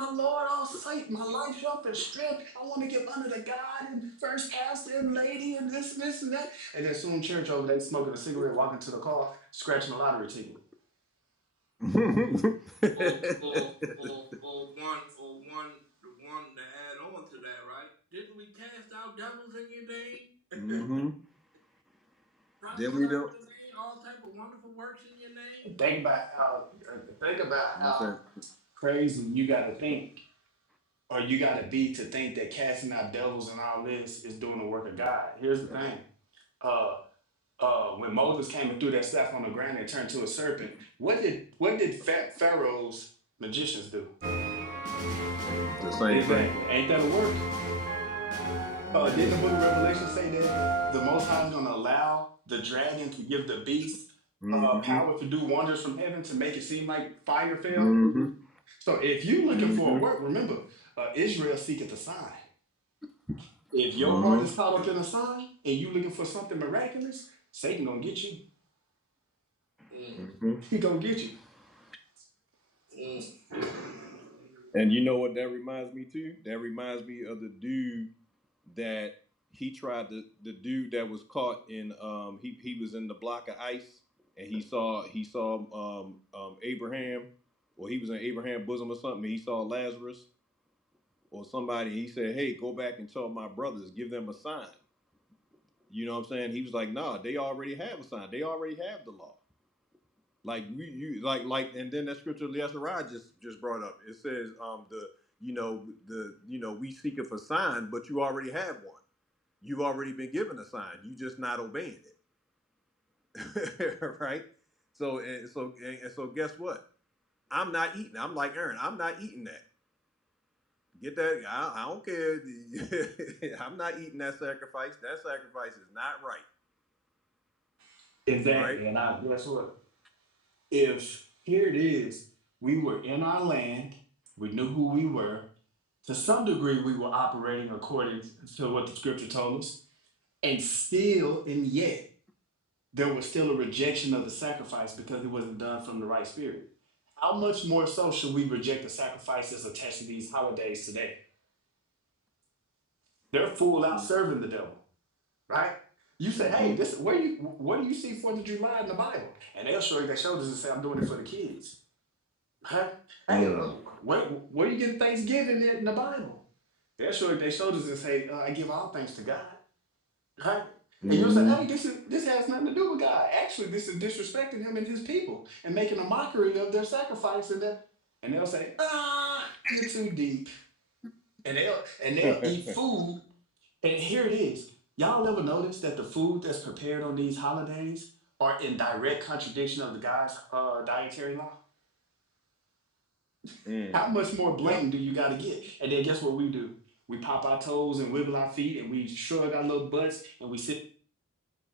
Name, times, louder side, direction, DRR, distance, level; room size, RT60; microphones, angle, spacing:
voice 1, 0.0-10.5 25.6-28.1 28.8-30.0 31.1-36.0 36.6-37.0 37.6-43.1 43.4-44.1 46.1-47.3 48.9-50.5 50.9-54.0 54.5-57.9 58.9-62.4 63.7-67.2 67.5-68.4 70.7-71.3 74.5-74.7 128.3-129.7 130.7-131.2 131.5-132.2 132.6-133.9 134.4-135.4 136.0-139.7 140.4-142.0 142.9-146.6 147.2-151.1 153.3-154.7 155.5-155.7 156.2-161.7 162.6-162.9 163.3-166.4 167.0-169.6 170.4-170.7 171.1-177.7 178.2-180.6 181.4-183.1 183.8-184.6 185.0-188.0 188.4-191.6 193.4-193.5 193.9-196.7 197.1-200.7, right 3 dB, 60° right, 2 dB, 0.7 m, -29 dB
voice 2, 11.8-13.9 20.6-21.1 22.7-23.3 27.8-28.2 35.7-35.8 45.5-46.5 48.9-49.4 54.4-55.0 57.7-58.3 59.5-60.0 63.3-63.4 64.0-64.5 69.8-70.7 71.6-72.0 74.7-78.1 78.7-79.1 79.5-83.9 84.4-87.3 87.8-90.2 91.3-94.7 95.9-99.3 100.4-105.1 105.4-109.0 109.6-112.1 113.3-114.4 115.0-116.8 117.5-119.6 120.9-126.4 128.5-128.8 153.9-154.1 156.3-156.8 160.9-161.1 163.3-163.7 171.0-171.6 179.6-179.8 182.2-182.8 193.7-194.0 194.6-194.8, left 1 dB, ahead, 5 dB, 0.3 m, -33 dB
voice 3, 14.0-20.3 20.5-20.8 22.6-23.2 23.5-25.7 46.7-47.2 49.0-49.2 59.5-59.7 64.1-64.3 64.7-65.0 69.9-70.3 72.9-74.5, right 1 dB, 85° right, 2 dB, 1.7 m, -41 dB
sound 1, 44.2-51.4, right 2 dB, 35° right, 1.1 m, -32 dB
7.8 x 4.9 x 2.5 m, 0.39 s
head